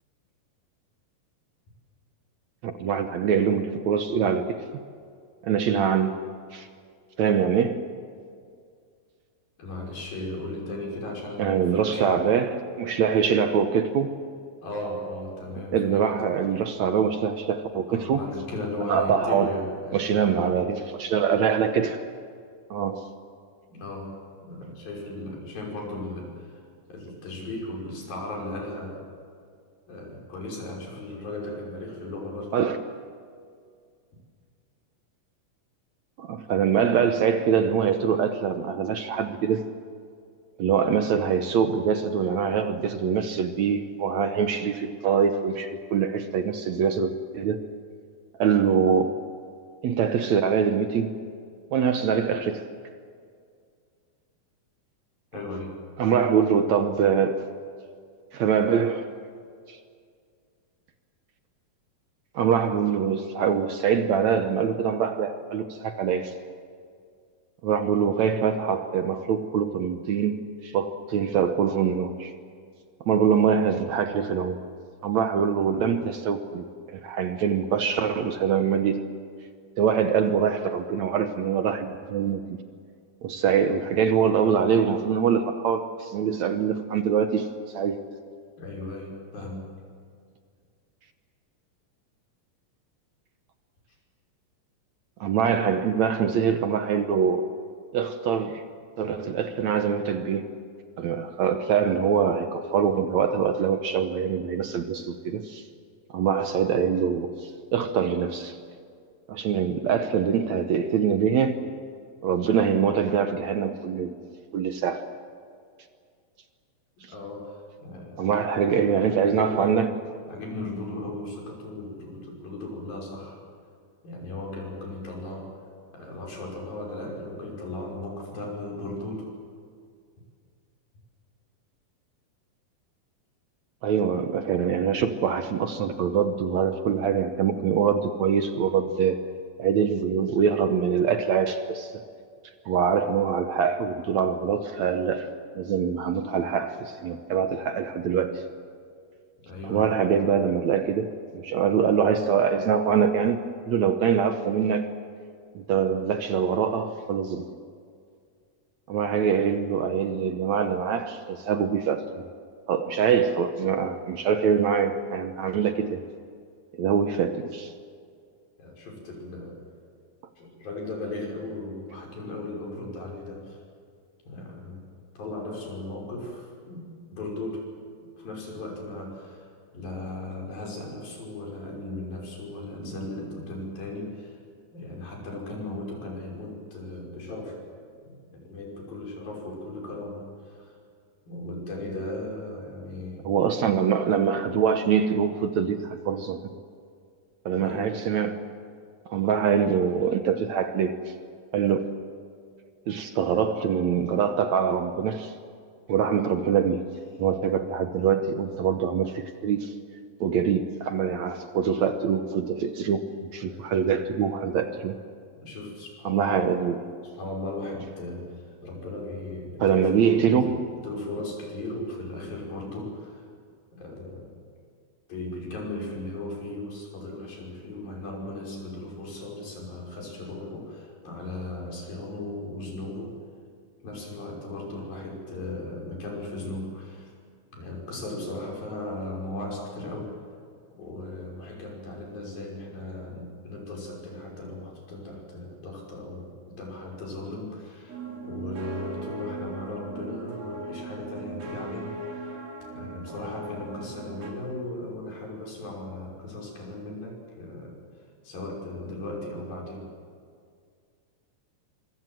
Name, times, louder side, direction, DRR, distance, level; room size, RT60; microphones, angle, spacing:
voice 1, 2.6-4.6 5.4-6.2 6.5-6.7 7.2-7.9 11.4-14.2 15.7-18.2 18.9-19.6 19.9-22.0 22.7-23.1 32.5-32.8 36.2-39.7 40.6-47.7 48.4-49.2 49.8-51.2 51.7-52.7 56.0-57.4 58.3-59.1 59.7-59.8 62.3-66.3 67.6-72.3 73.1-74.6 75.0-79.0 79.8-82.6 83.2-87.5 87.7-88.0 95.2-97.5 97.9-98.6 99.0-100.6 101.0-105.6 106.1-108.6 109.3-111.6 112.2-114.2 114.5-115.0 117.0-117.1 118.2-119.9 133.8-139.2 139.6-141.9 142.7-145.3 145.6-148.4 149.6-153.4 153.7-154.9 155.6-157.5 158.9-162.3 162.7-166.0 166.7-167.7 193.2-196.6 197.5-198.4 199.1-201.1 201.5-202.0 202.9-205.3 205.9-206.9 207.2-209.7 210.2-215.0 216.1-216.8 219.6-220.6, right 7 dB, 65° right, 8 dB, 2.0 m, -24 dB
voice 2, 9.6-12.3 14.6-16.1 17.9-20.5 23.7-24.1 24.4-26.6 26.9-29.0 29.9-32.5 55.3-55.7 88.6-89.7 117.1-118.3 118.7-119.8 120.3-123.4 124.0-125.5 125.9-129.3 149.4-149.9 159.2-159.5 168.6-169.6 170.4-173.6 174.3-174.9 175.2-177.7 178.0-184.4 184.7-187.6 188.0-190.8 191.3-193.4 197.5-197.9 213.4-213.7 215.4-216.5 217.2-218.3 218.6-220.6 220.8-223.2 223.7-224.3 225.1-233.1 233.8-237.1 237.5-240.1 240.7-252.4 252.7-257.8 258.2-259.8, left 2 dB, 85° left, -1 dB, 7.5 m, -37 dB
sound 1, 247.9-254.3, right 2 dB, 90° right, 5.1 m, -38 dB
25.0 x 23.5 x 7.6 m, 2.1 s
omnidirectional pair, 4.0 m